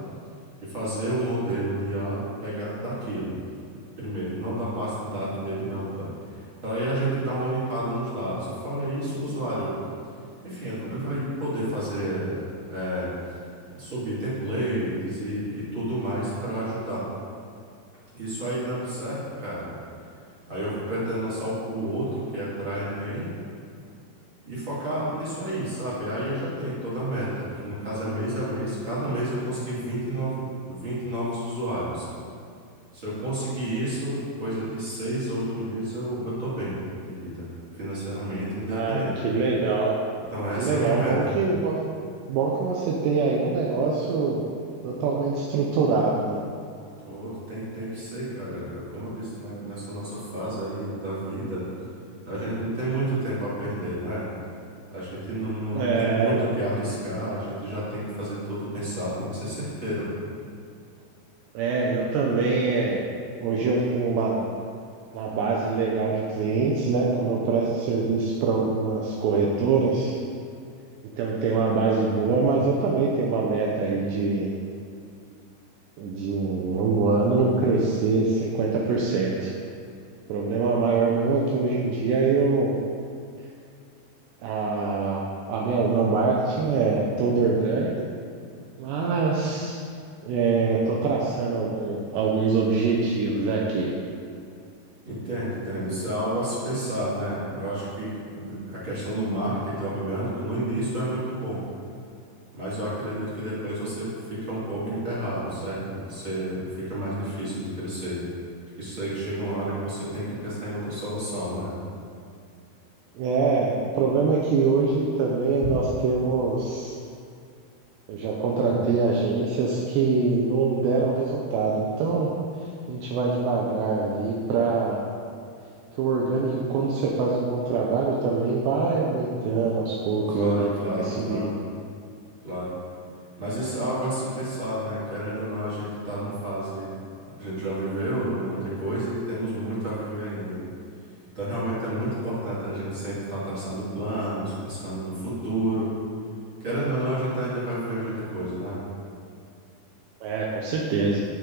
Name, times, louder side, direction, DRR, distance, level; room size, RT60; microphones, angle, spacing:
voice 1, 0.6-3.3 4.0-9.7 10.4-13.1 13.7-17.0 18.1-19.7 20.5-23.3 24.4-32.1 32.9-37.5 37.7-39.1 40.3-41.1 47.0-51.7 52.2-54.3 54.9-60.1 95.0-101.6 102.5-108.2 108.8-111.7 130.3-131.5 132.4-132.7 133.4-136.9 137.3-140.6 141.4-145.9 146.6-148.8, right 1 dB, 30° right, -9 dB, 3.0 m, -30 dB
voice 2, 38.7-39.9 40.6-41.7 42.3-44.4 44.8-46.4 55.7-56.4 61.5-63.0 63.4-64.4 65.1-70.2 71.2-74.5 76.0-79.5 80.3-82.8 84.4-85.2 85.5-87.9 88.8-89.8 90.2-93.9 113.2-117.0 118.1-122.3 122.9-125.0 125.9-131.5 150.2-151.2, right 4 dB, 75° right, -3 dB, 2.9 m, -24 dB
17.0 x 6.2 x 3.9 m, 2.4 s
omnidirectional pair, 5.3 m